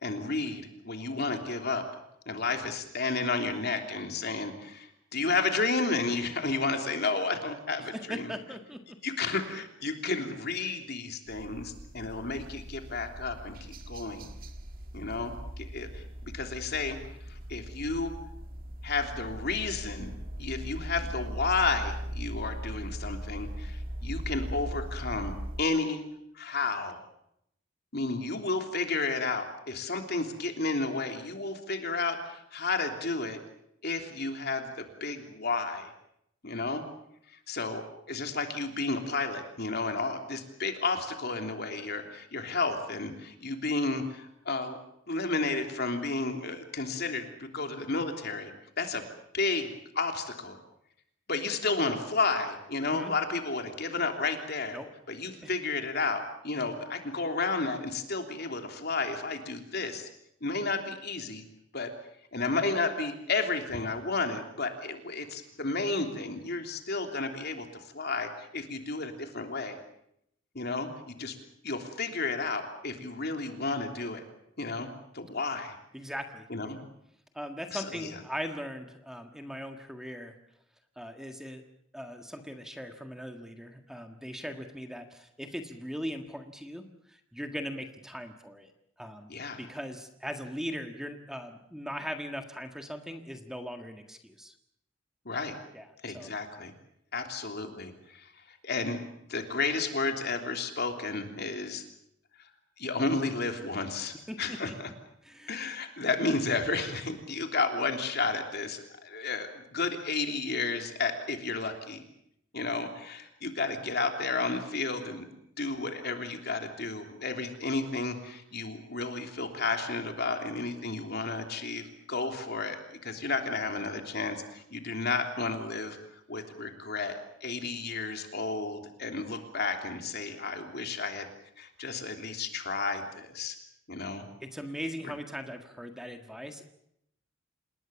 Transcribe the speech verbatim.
and read when you want to give up and life is standing on your neck and saying, "Do you have a dream?" And you you want to say, "No, I don't have a dream." You can you can read these things and it'll make you get back up and keep going. You know, Get- it- because they say if you have the reason, if you have the why you are doing something, you can overcome any how. Meaning you will figure it out. If something's getting in the way, you will figure out how to do it if you have the big why, you know? So it's just like you being a pilot, you know, and all this big obstacle in the way, your your health and you being uh, eliminated from being uh, considered to go to the military. That's a big obstacle, but you still want to fly. You know, a Mhm. lot of people would have given up right there, Nope. but you figured it out. You know, I can go around that and still be able to fly if I do this. It may not be easy, but and it may not be everything I wanted, but it, w- it's the main thing. You're still going to be able to fly if you do it a different way. You know, you just you'll figure it out if you really want to do it. You know, the why. Exactly. You know, Um, that's so something yeah. I learned um, in my own career. Uh, is it uh, something that shared from another leader? Um, they shared with me that if it's really important to you, you're going to make the time for it. Um, Yeah. because as a leader, you're uh, not having enough time for something is no longer an excuse. Right. Yeah. So Exactly. Absolutely. And the greatest words ever spoken is you only live once. That means everything. You got one shot at this. Uh, Good eighty years at if you're lucky. You know, you got to get out there on the field and do whatever you got to do. Every anything you really feel passionate about and anything you want to achieve, go for it because you're not going to have another chance. You do not want to live with regret eighty years old and look back and say, "I wish I had just at least tried this." You know? it's amazing how many times I've heard that advice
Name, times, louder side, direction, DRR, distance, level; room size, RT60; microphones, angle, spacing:
voice 1, 0.0-1.9 2.3-8.3 9.0-13.6 13.9-14.3 14.9-17.0 17.3-18.1 18.8-20.1 20.4-26.0 26.3-27.0 27.9-33.4 33.8-35.9 36.4-36.8 37.5-44.8 45.1-49.0 49.3-50.6 51.3-54.8 55.1-60.1 60.4-61.4 61.7-61.9 62.3-69.8 70.5-71.3 71.6-74.2 74.6-75.8 76.5-76.8 77.7-78.1 89.3-89.6 95.2-95.5 96.0-96.7 97.1-99.0 99.3-101.8 102.8-104.9 105.5-112.0 112.5-115.3 115.6-126.0 126.3-131.3 131.6-133.6 133.9-134.2 135.0-135.1, left 3 dB, 55° left, 5 dB, 3.3 m, -32 dB
voice 2, 7.8-9.0 52.9-53.1 54.7-54.9 55.4-55.5 75.9-76.7 77.3-80.4 81.0-81.6 81.9-88.7 89.0-89.3 89.6-94.5 95.7-95.9 96.1-96.3 104.3-104.8 105.2-105.5 134.4-136.7, equal, 5° right, 6 dB, 1.6 m, -39 dB
sound 1, 11.3-25.6, equal, 45° right, 1.8 m, -39 dB
27.5 x 20.0 x 7.1 m, 0.74 s
head